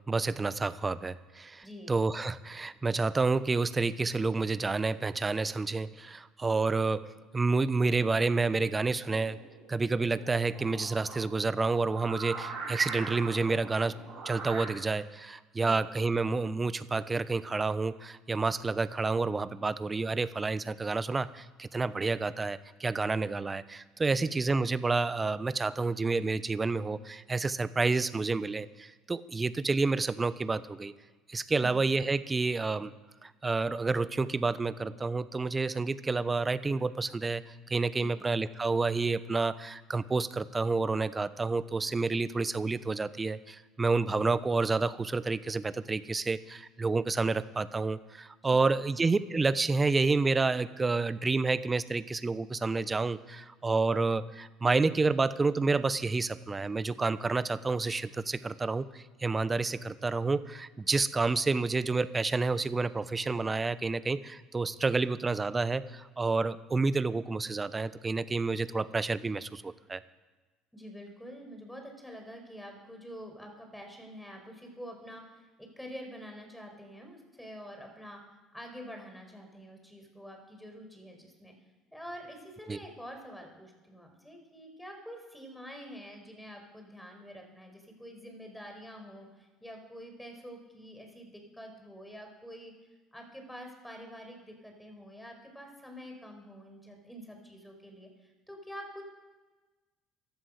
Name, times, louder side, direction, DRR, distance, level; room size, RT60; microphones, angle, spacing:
voice 1, 0.1-9.4 9.7-14.0 14.2-30.9 31.3-32.9 33.2-37.4 37.7-70.0 82.7-82.8, right 3 dB, 25° right, 16 dB, 0.9 m, -29 dB
voice 2, 1.6-2.0 15.6-15.8 24.1-24.3 37.9-38.2 48.4-48.6 70.7-78.2 78.5-81.5 81.9-92.7 93.1-99.0, equal, 5° left, 3 dB, 4.9 m, -47 dB
sound 1, 8.9-14.7, right 4 dB, 60° right, 6.0 m, -42 dB
16.0 x 11.5 x 6.7 m, 1.2 s
hypercardioid pair, 70°, 0 cm